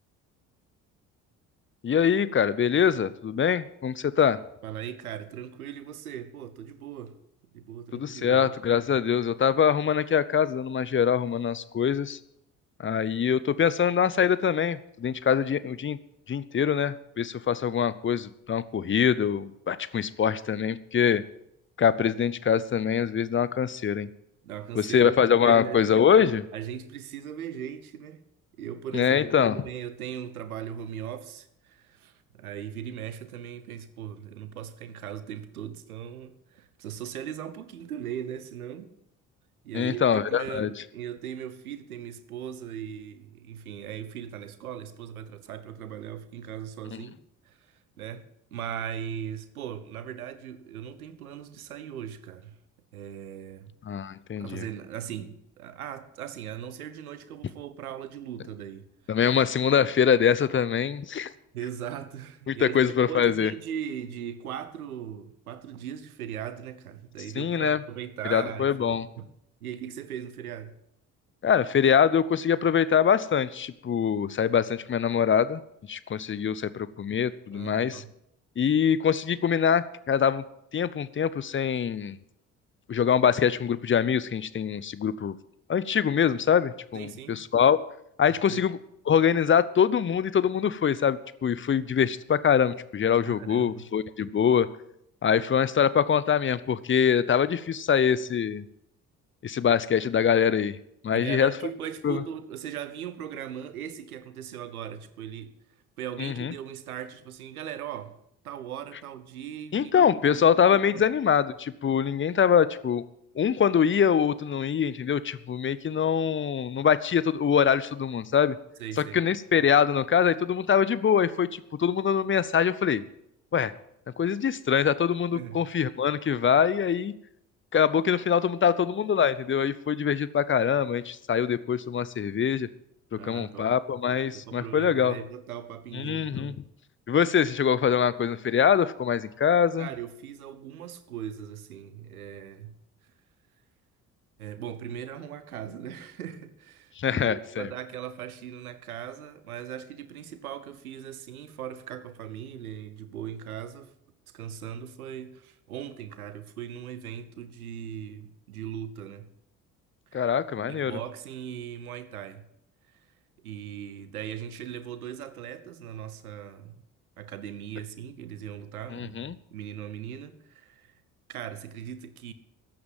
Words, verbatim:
E aí, cara, beleza? Tudo bem? Como que você tá? Fala aí, cara, tranquilo e você? Pô, tô de boa, de boa, Tudo tranquilo. certo, graças a Deus. Eu tava arrumando aqui a casa, dando uma geral, arrumando as coisas. Aí eu tô pensando em dar uma saída também. Tô dentro de casa o dia, o dia, dia inteiro, né? Ver se eu faço alguma coisa, dar uma corrida, ou bate com esporte também, porque ficar preso dentro de casa também às vezes dá uma canseira, hein? Dá uma Você vai canseira, fazer alguma verdade, coisa cara. hoje? A gente precisa ver gente, né? Eu, por É, exemplo, então. também, eu tenho um trabalho home office, aí vira e mexe eu também penso, pô, eu não posso ficar em casa o tempo todo, senão precisa socializar um pouquinho também, né? Senão. E aí eu Então, é tenho, verdade. eu tenho meu filho, tenho minha esposa e, enfim, aí o filho tá na escola, a esposa vai tra- sai pra trabalhar, eu fico em casa sozinho. Né? Mas, pô, na verdade, eu não tenho planos de sair hoje, cara. É, Ah, pra entendi. fazer, assim, ah, assim, a não ser de noite que eu vou pra aula de luta daí. Também uma segunda-feira dessa também, Exato. E muita aí coisa pra depois vem fazer. de, de quatro, quatro dias de feriado, né, cara? Daí deu Sim, pra né? O feriado aproveitar, foi enfim. bom. E aí, o que que você fez no feriado? Cara, feriado eu consegui aproveitar bastante. Tipo, saí bastante com minha namorada. A gente conseguiu sair pra comer e tudo Ah, mais. legal. E consegui combinar. Cara, tava um tempo, um tempo sem jogar um basquete com um grupo de amigos, que a gente tem esse grupo antigo mesmo, sabe? Tipo, Sim, um sim. pessoal. Aí a gente conseguiu organizar todo mundo e todo mundo foi, sabe? Tipo, e foi divertido pra caramba. Tipo, geral jogou, Caramba. foi de boa. Aí foi uma história pra contar mesmo, porque tava difícil sair esse esse basquete da galera aí. Mas de Era resto foi. tipo, é, tipo, do, você já vinha programando esse que aconteceu agora, tipo, ele foi alguém que deu Uhum. um start, tipo assim, galera, ó, tal hora, tal dia, Então, enfim. o pessoal tava meio desanimado. Tipo, ninguém tava, tipo, um quando ia, o outro não ia, entendeu? Tipo, meio que não, não batia todo- o horário de todo mundo, sabe? Sei, Só que sei. nesse feriado, no caso, aí todo mundo tava de boa. Aí foi, tipo, todo mundo dando mensagem. Eu falei, ué, é coisa de estranho, tá todo mundo confirmando que vai. E aí acabou que no final todo mundo, tava todo mundo lá, entendeu? Aí foi divertido pra caramba. A gente saiu depois, tomou uma cerveja, trocamos Ah, um top. papo, Deu mas, pra mas foi aproveitar e legal. botar o papo em dia, então. Uhum. E você, você chegou a fazer alguma coisa no feriado ou ficou mais em casa? Cara, eu fiz algumas coisas, assim. É, é, bom, primeiro arrumar a casa, né? Deu pra dar Sério. aquela faxina na casa, mas acho que de principal que eu fiz, assim, fora ficar com a família e de boa em casa, descansando, foi ontem, cara. Eu fui num evento de, de luta, né? Caraca, maneiro. Kickboxing e Muay Thai. E daí a gente levou dois atletas na nossa academia, assim, que eles iam lutar, um Uhum. menino e uma menina. Cara, você acredita que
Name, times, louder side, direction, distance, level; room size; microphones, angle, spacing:
voice 1, 1.8-4.4 7.9-12.2 12.8-16.0 16.3-21.2 21.8-24.1 24.7-26.4 28.9-29.6 39.7-40.7 53.9-54.6 59.1-61.3 62.5-63.5 67.4-67.8 68.3-69.1 71.4-75.6 75.9-78.0 78.6-80.4 80.7-82.2 82.9-85.3 85.7-87.8 88.2-88.8 89.1-94.7 95.2-98.6 99.4-100.8 101.0-101.5 102.0-102.2 106.2-106.5 109.7-113.0 113.4-118.6 119.1-123.0 123.5-123.7 124.2-127.1 127.7-132.7 133.2-135.1 135.9-136.6 137.1-139.9 147.0-147.7 160.1-161.0 168.9-169.4, left 8 dB, 30° left, 0.8 m, -24 dB
voice 2, 4.6-7.2 7.5-8.5 24.4-25.8 26.5-28.2 28.6-38.9 39.6-47.2 47.4-52.6 52.9-53.7 54.4-58.9 61.5-69.3 69.6-70.8 77.5-78.1 86.9-87.4 88.2-88.7 93.2-93.9 101.1-105.6 106.0-108.2 108.4-110.1 110.7-111.1 118.8-119.2 125.3-125.6 133.2-133.7 134.3-136.6 139.8-142.8 144.4-153.9 154.3-159.3 160.1-160.3 160.7-162.5 163.4-166.8 167.2-170.9 171.3-172.3, right 9 dB, 85° right, 0.9 m, -39 dB
14.0 x 8.7 x 7.3 m
figure-of-eight pair, 50°, 43 cm